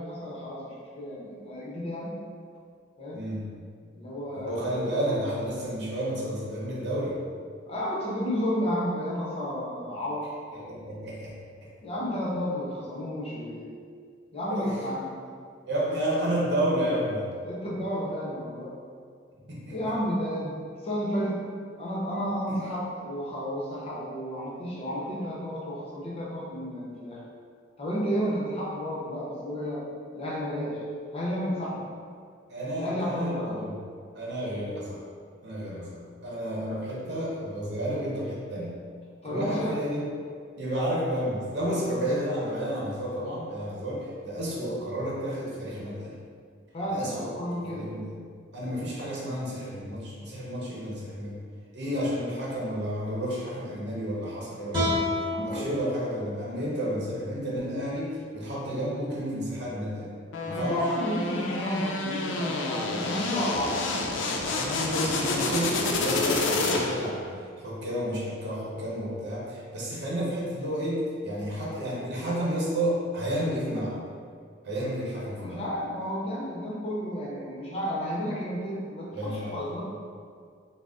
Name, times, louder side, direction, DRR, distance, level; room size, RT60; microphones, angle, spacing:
voice 1, 0.0-2.2 3.0-3.2 3.9-4.8 7.7-10.3 11.8-13.7 14.3-15.1 17.4-18.7 19.7-21.4 21.8-27.2 27.8-29.8 30.1-30.8 31.1-31.8 32.7-33.5 39.2-39.7 41.9-42.0 46.7-47.9 55.2-55.8 60.4-63.8 75.4-79.8, equal, 35° left, -5 dB, 0.8 m, -32 dB
voice 2, 3.1-3.5 4.3-7.2 10.5-11.7 14.5-14.8 15.7-17.3 19.5-19.9 22.5-22.6 32.5-33.8 34.1-35.0 35.4-38.8 39.2-40.0 40.6-46.1 46.9-47.3 47.7-48.1 48.5-51.4 51.7-60.1 60.5-60.8 64.5-74.0 74.6-75.7 79.1-79.5, equal, 65° right, -5 dB, 0.8 m, -31 dB
sound 1, 54.7-57.9, left 1 dB, 25° right, 1.2 m, -32 dB
sound 2, 60.3-67.2, left 3 dB, 90° left, 0.4 m, -29 dB
3.9 x 2.1 x 3.6 m, 2.2 s
head